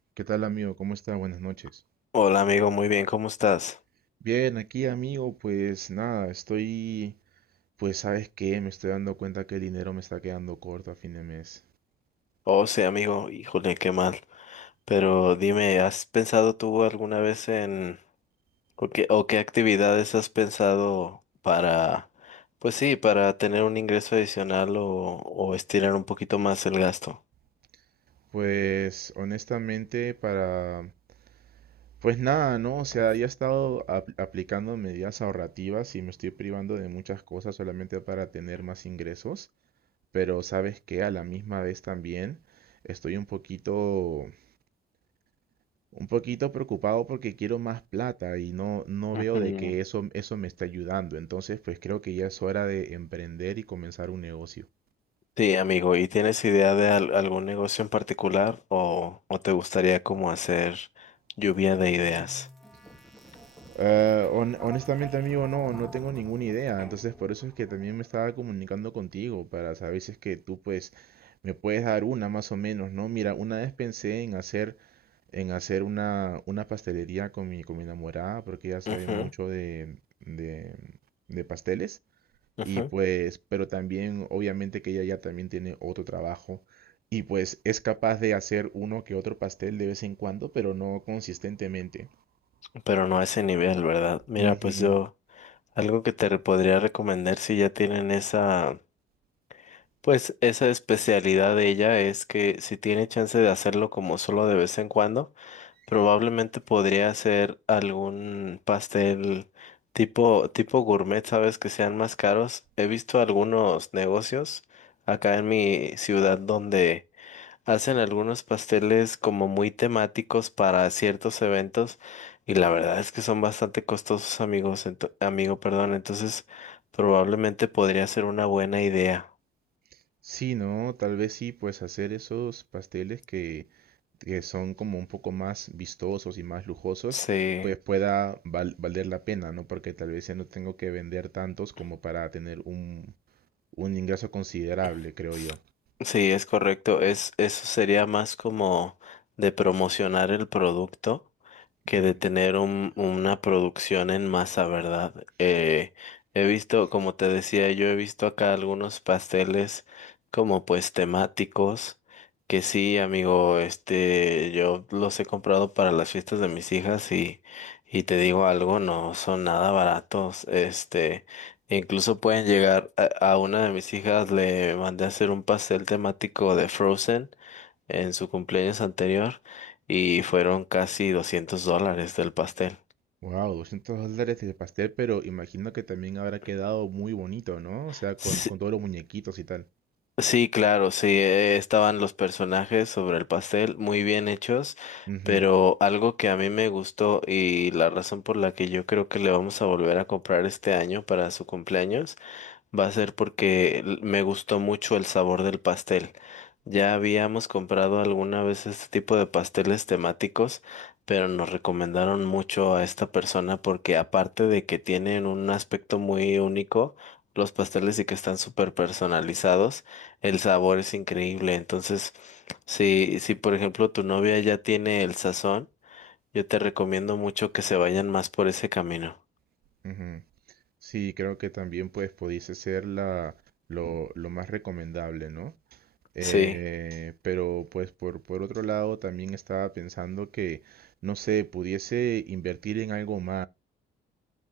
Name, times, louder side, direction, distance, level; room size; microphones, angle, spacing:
voice 1, 0.2-1.8 4.2-7.1 7.8-11.6 28.3-30.9 32.0-39.5 40.1-42.4 42.8-44.3 45.9-54.6 63.7-74.7 75.3-80.0 80.3-80.8 81.3-82.0 82.6-92.1 94.4-94.9 130.2-133.6 134.3-137.2 137.6-143.1 143.8-145.6 183.2-189.6 195.1-195.4 229.8-230.2 230.8-233.3 233.7-235.5 236.2-243.5, right 10 dB, 50° right, 0.4 m, -31 dB
voice 2, 2.1-3.8 12.5-18.0 18.8-21.2 21.4-27.2 49.1-49.7 55.4-61.1 61.4-62.5 78.9-79.3 82.6-82.9 92.9-95.1 95.4-98.8 99.7-99.8 100.0-129.3 137.1-137.7 145.4-145.5 146.0-151.2 151.5-182.8 188.2-188.5 190.2-215.6 215.9-222.4 222.7-225.7 225.9-229.2 236.2-236.6, left 7 dB, 40° left, 0.4 m, -25 dB
sound 1, 61.4-68.2, equal, ahead, 1.4 m, -46 dB
13.0 x 4.7 x 2.8 m
cardioid pair, 90°, 20 cm